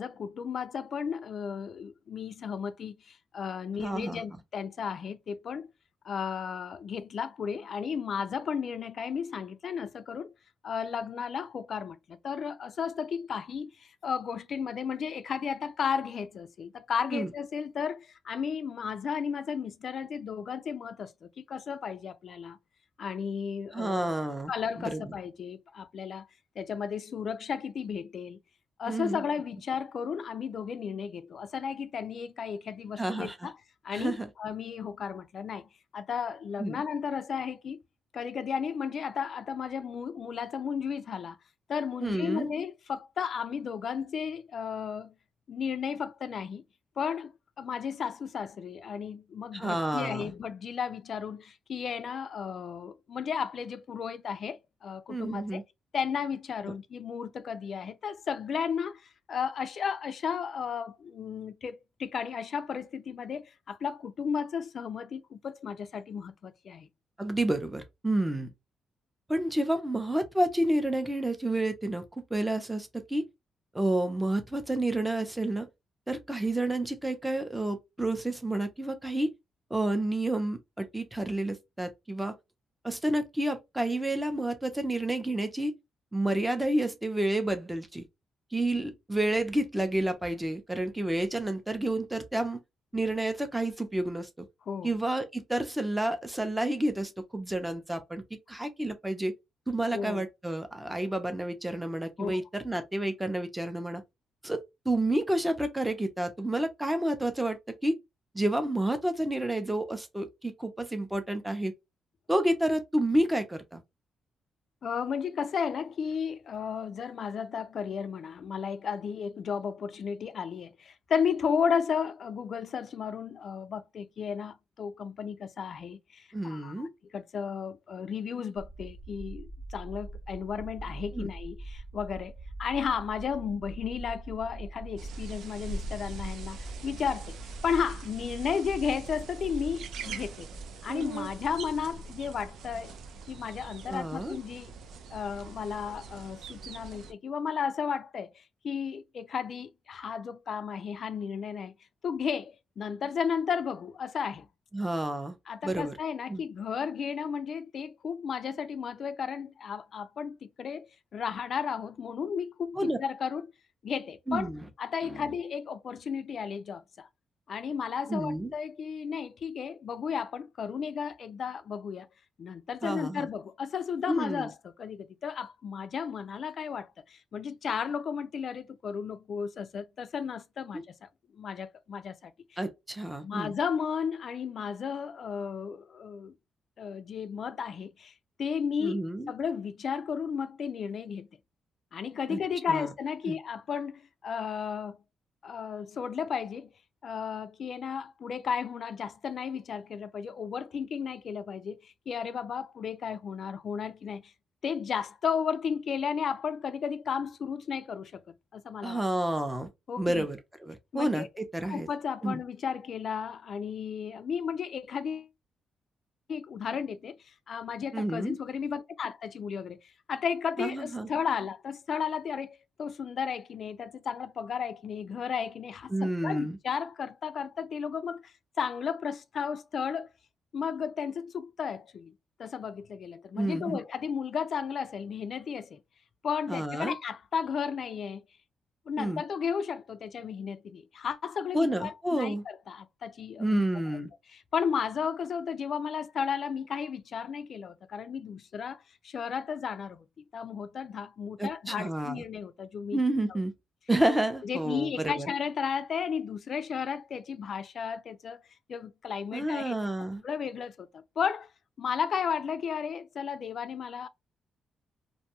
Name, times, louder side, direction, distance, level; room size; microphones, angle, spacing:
voice 1, 0.0-5.7 6.0-10.3 10.6-22.6 23.0-24.1 24.5-26.3 26.6-28.4 28.8-33.5 33.8-37.8 38.1-41.4 41.7-45.1 45.5-46.6 47.0-55.6 55.9-59.0 59.3-66.9 94.7-94.9 99.9-100.3 102.2-102.4 102.8-102.9 114.8-140.5 140.8-143.0 143.3-144.7 145.1-151.7 152.0-154.5 155.5-163.5 163.8-164.5 164.8-167.1 167.5-172.1 172.4-182.6 183.2-186.3 186.8-188.1 188.4-191.3 191.9-195.0 195.4-196.7 197.0-204.3 204.6-208.2 208.5-209.0 209.9-210.3 210.9-211.3 211.7-215.3 216.3-230.1 230.5-232.1 232.4-235.8 236.2-238.2 238.9-243.6 244.3-253.0 253.3-253.4 254.4-258.4 258.7-259.8 260.2-261.5 261.8-264.1, left 7 dB, 50° left, 0.3 m, -34 dB
voice 2, 3.8-4.2 17.1-17.3 23.7-24.5 24.8-25.1 28.9-29.2 33.0-33.5 33.9-34.2 36.6-36.8 42.0-42.5 49.5-50.3 55.1-55.6 67.2-68.5 69.3-72.0 72.3-73.2 73.7-75.7 76.1-79.3 79.7-82.3 82.8-85.7 86.1-88.0 88.5-92.6 92.9-94.5 94.8-99.3 99.7-104.0 104.4-104.6 104.9-107.6 107.8-107.9 108.3-111.7 112.3-113.8 126.3-126.9 131.1-131.3 143.9-144.4 154.7-155.4 155.6-155.9 156.3-156.4 162.7-163.0 164.3-164.6 165.0-165.2 168.1-168.5 172.8-173.3 174.1-174.5 180.7-180.8 182.6-183.5 188.8-189.3 192.3-192.4 192.7-192.9 193.3-193.4 208.8-209.7 210.0-211.9 212.2-212.4 217.9-218.4 220.6-221.1 225.9-226.6 233.4-233.8 236.5-236.9 239.0-239.2 241.5-242.4 243.4-244.1 251.4-252.2 252.9-253.5 253.9-255.3 259.3-260.2, right 1 dB, 10° right, 0.5 m, -30 dB
sound 1, 128.5-140.7, right 2 dB, 35° right, 0.8 m, -43 dB
sound 2, 135.0-147.1, right 4 dB, 80° right, 0.4 m, -43 dB
2.5 x 2.2 x 2.8 m
cardioid pair, 135°, 0 cm